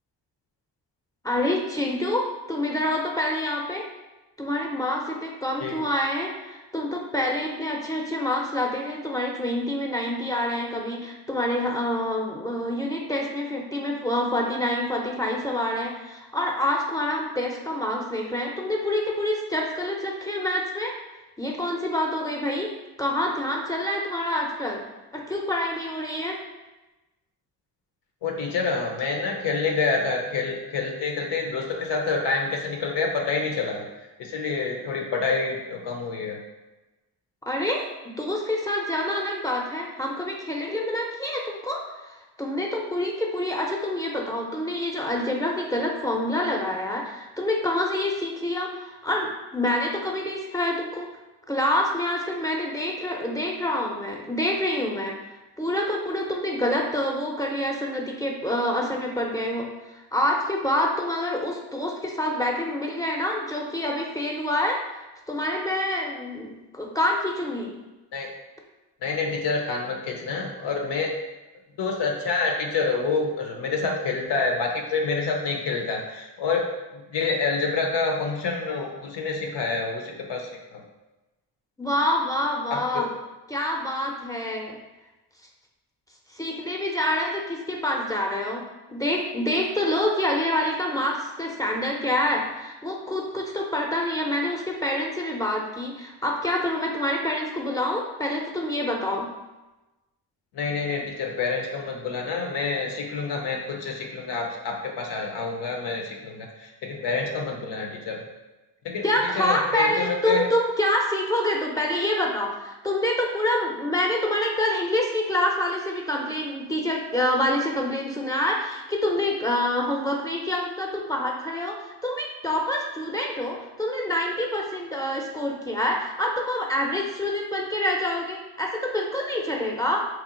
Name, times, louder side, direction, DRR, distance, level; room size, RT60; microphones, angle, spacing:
voice 1, 1.2-3.9 4.4-20.9 21.4-22.7 23.0-24.8 25.1-26.4 37.5-37.9 38.2-51.1 51.5-55.1 55.6-59.7 59.9-64.8 65.3-67.7 81.8-83.1 83.5-84.8 86.3-88.6 88.9-99.3 109.0-130.1, left 1 dB, 10° left, 0 dB, 0.6 m, -27 dB
voice 2, 28.2-33.8 34.2-36.4 68.1-68.3 69.0-71.1 71.8-76.7 76.9-80.9 82.7-83.1 100.5-108.2 108.8-110.5, left 4 dB, 75° left, 2 dB, 0.7 m, -27 dB
3.0 x 2.1 x 3.7 m, 1.1 s
supercardioid pair, 55°, 43 cm